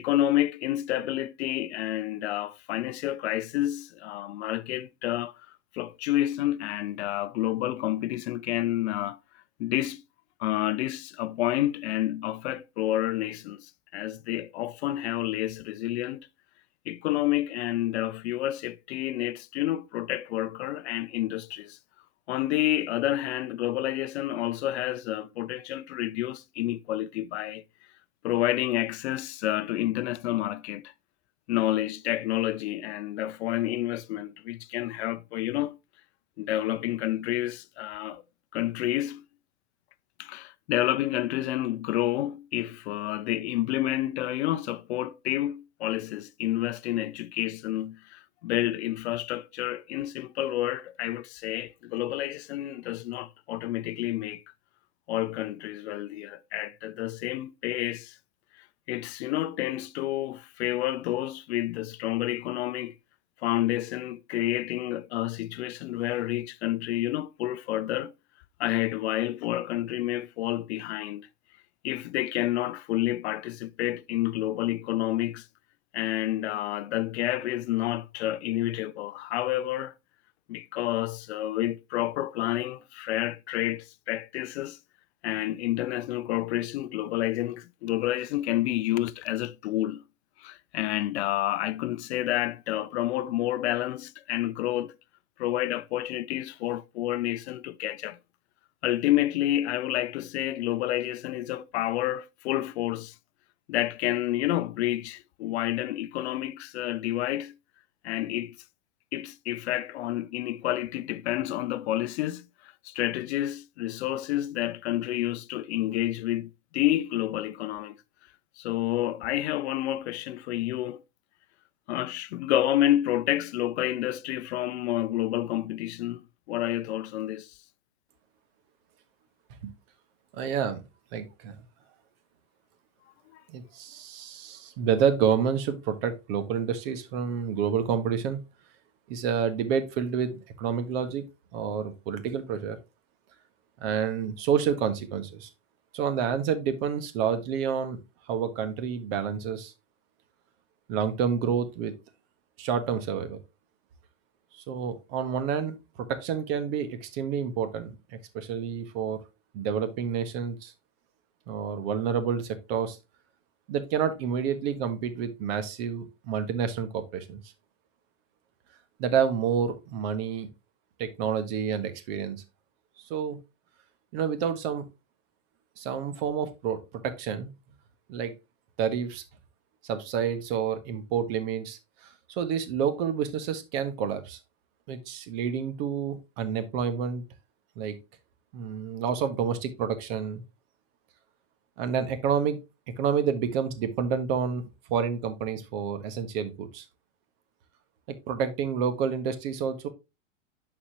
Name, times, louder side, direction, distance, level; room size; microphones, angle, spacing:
voice 1, 0.0-5.4 5.7-9.2 9.6-10.0 10.4-16.3 16.9-21.8 22.3-27.6 28.2-30.9 31.5-35.8 36.4-38.2 38.5-39.2 40.2-54.4 55.1-58.2 58.9-62.9 63.4-68.1 68.6-71.3 71.8-75.5 75.9-79.9 80.5-84.8 85.2-90.0 90.4-94.9 95.4-98.2 98.8-103.1 103.7-107.5 108.0-108.6 109.1-118.0 118.6-121.0 121.9-127.6 133.3-133.4, left 14 dB, 60° left, 0.5 m, -29 dB
voice 2, 130.3-130.8 131.1-131.6 133.5-138.4 139.1-141.3 141.5-142.8 143.8-145.5 145.9-148.0 148.3-149.7 150.9-151.9 152.6-153.4 154.5-159.2 159.5-160.7 161.5-163.0 163.7-167.4 169.0-170.5 171.0-172.4 173.1-173.4 174.1-174.9 175.8-177.5 178.1-178.3 178.8-179.2 179.8-184.4 184.9-187.2 187.8-188.0 188.5-190.4 191.8-192.6 193.0-196.8 198.1-199.9, right 7 dB, 50° right, 1.5 m, -29 dB
11.5 x 4.3 x 2.9 m
hypercardioid pair, 125°, 38 cm